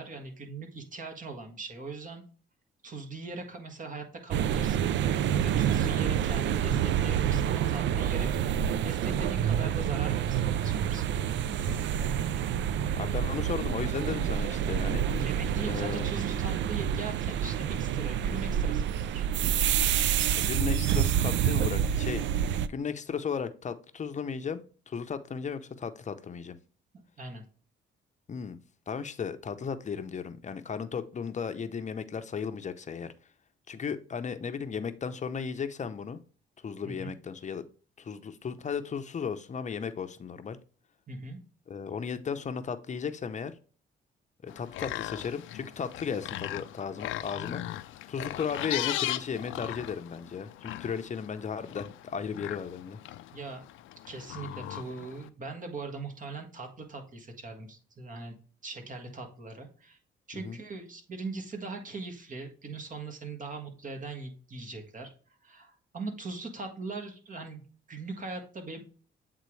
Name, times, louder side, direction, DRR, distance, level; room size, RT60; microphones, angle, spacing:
voice 1, 0.0-2.2 2.8-4.9 5.4-8.3 8.8-11.1 15.1-19.3 27.2-27.4 36.8-37.1 41.1-41.4 53.3-53.6 54.1-58.3 58.6-60.0 60.3-65.1 65.4-67.6 67.9-68.8, right 3 dB, 40° right, 4 dB, 1.6 m, -40 dB
sound 1, 4.3-22.7, right 9 dB, 65° right, 0.4 m, -28 dB
voice 2, 13.0-15.0 15.7-16.1 20.3-26.6 28.3-28.6 28.9-33.1 33.7-36.2 36.6-37.6 38.0-40.6 41.7-43.5 44.4-47.6 48.1-53.0 60.3-60.6, left 6 dB, 35° left, 10 dB, 0.7 m, -35 dB
sound 2, 44.5-55.3, left 14 dB, 80° left, 0.4 m, -38 dB
8.1 x 3.7 x 3.2 m, 0.39 s
cardioid pair, 90°, 20 cm